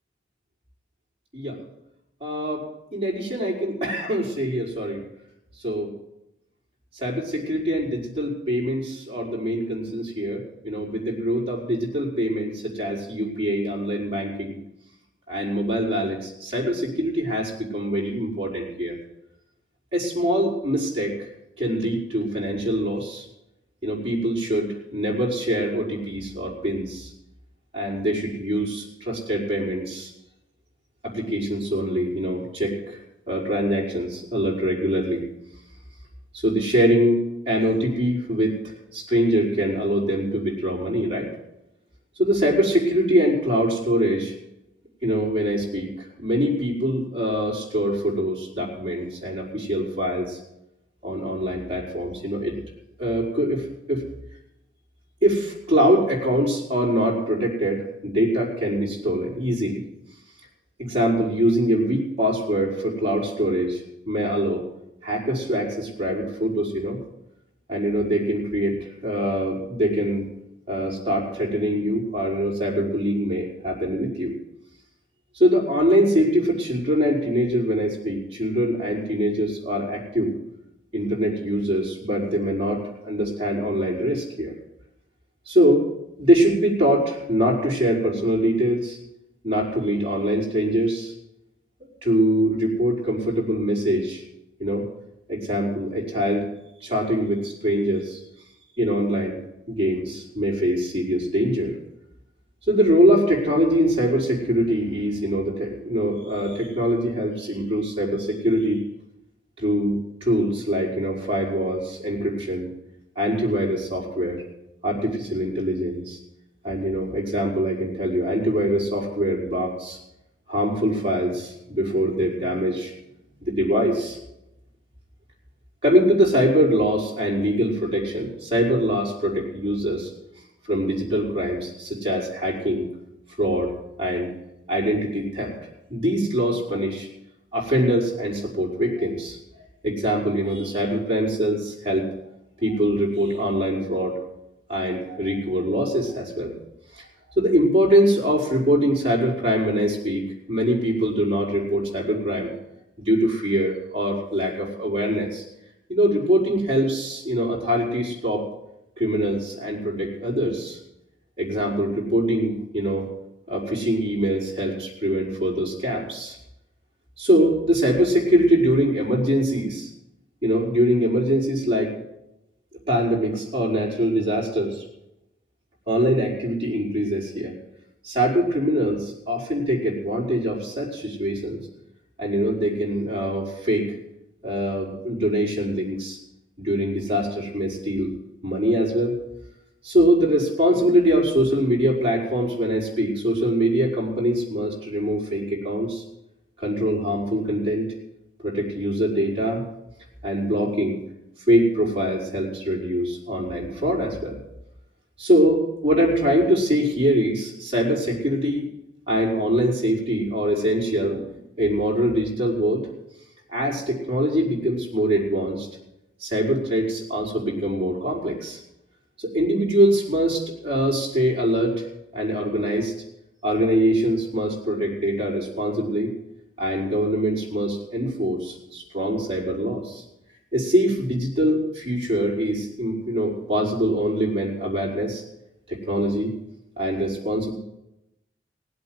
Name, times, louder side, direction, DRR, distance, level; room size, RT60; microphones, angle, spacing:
voice 1, 2.2-5.0 5.6-5.9 6.9-14.6 15.3-19.0 19.9-21.3 21.6-23.2 23.8-27.1 27.7-30.1 31.0-33.0 33.3-35.3 36.3-41.3 42.2-44.4 45.0-50.4 51.0-52.6 53.0-54.0 55.2-59.8 60.8-64.6 65.0-67.0 67.7-70.3 70.7-74.3 75.3-80.3 80.9-84.5 85.5-85.9 86.2-89.0 89.4-91.1 92.0-94.2 94.6-94.8 95.3-96.4 96.8-98.2 98.8-99.4 99.7-101.7 102.7-108.8 109.6-112.7 113.1-114.4 114.8-116.2 116.6-120.0 120.5-122.9 123.4-124.2 125.8-130.1 130.6-132.9 133.3-133.7 134.0-134.3 134.7-135.6 135.9-137.1 137.5-139.4 139.8-142.1 142.6-144.2 144.7-146.5 146.9-147.1 147.4-152.5 153.0-155.4 155.9-158.4 159.0-160.8 161.4-163.1 163.5-166.4 167.2-169.9 170.4-171.9 172.9-174.8 175.9-177.5 178.0-181.6 182.2-183.9 184.4-186.2 186.6-188.1 188.4-189.2 189.8-196.0 196.6-197.9 198.4-199.6 200.2-201.0 201.5-204.4 205.2-208.7 209.1-211.3 211.6-212.9 213.5-215.7 216.2-218.6 219.2-221.9 222.1-222.9 223.4-226.1 226.6-230.0 230.5-235.2 235.7-236.3 236.8-237.5, equal, 30° right, -3 dB, 4.9 m, -23 dB
19.5 x 8.2 x 7.9 m, 0.86 s
head